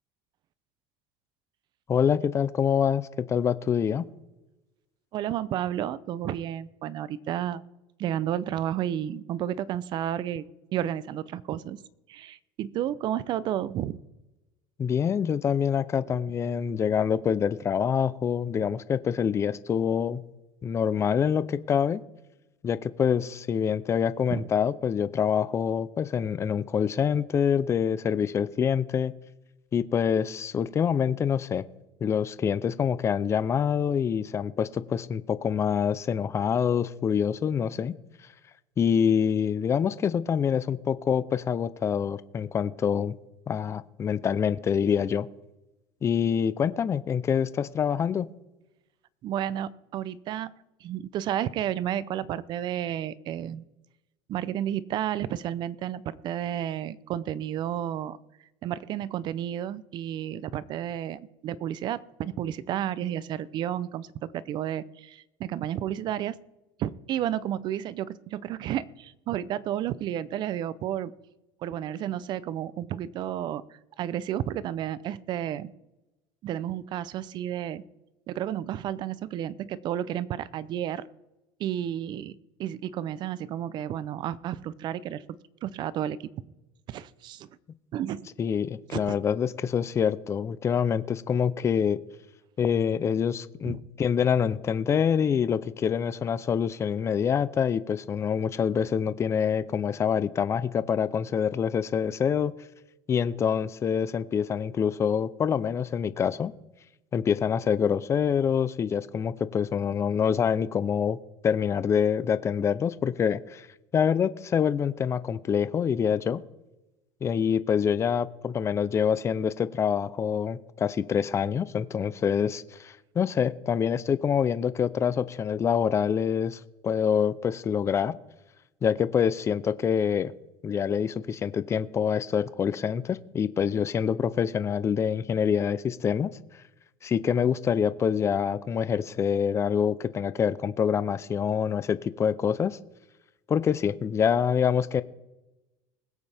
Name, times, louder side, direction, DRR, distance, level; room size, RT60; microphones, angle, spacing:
voice 1, 1.9-4.1 14.8-20.2 20.6-22.0 22.6-29.1 29.7-31.6 32.0-38.0 38.8-43.1 43.5-45.3 46.0-48.3 88.4-92.0 92.6-102.5 103.1-106.5 107.1-111.2 111.4-113.7 113.9-116.4 117.2-128.1 128.8-130.3 130.6-136.3 137.0-142.8 143.5-145.0, left 7 dB, 25° left, 15 dB, 0.6 m, -26 dB
voice 2, 5.1-7.6 8.0-10.5 10.7-11.8 12.1-14.0 24.3-24.4 49.2-50.5 50.8-53.6 54.3-58.2 58.6-66.4 66.8-71.1 71.6-73.6 74.0-75.7 76.4-77.8 78.3-81.1 81.6-85.2 85.6-86.2 86.9-87.6 87.9-88.3 88.9-89.2 93.6-93.8, right 11 dB, 45° right, 19 dB, 0.6 m, -31 dB
21.0 x 8.2 x 3.5 m, 1.0 s
cardioid pair, 130°, 10 cm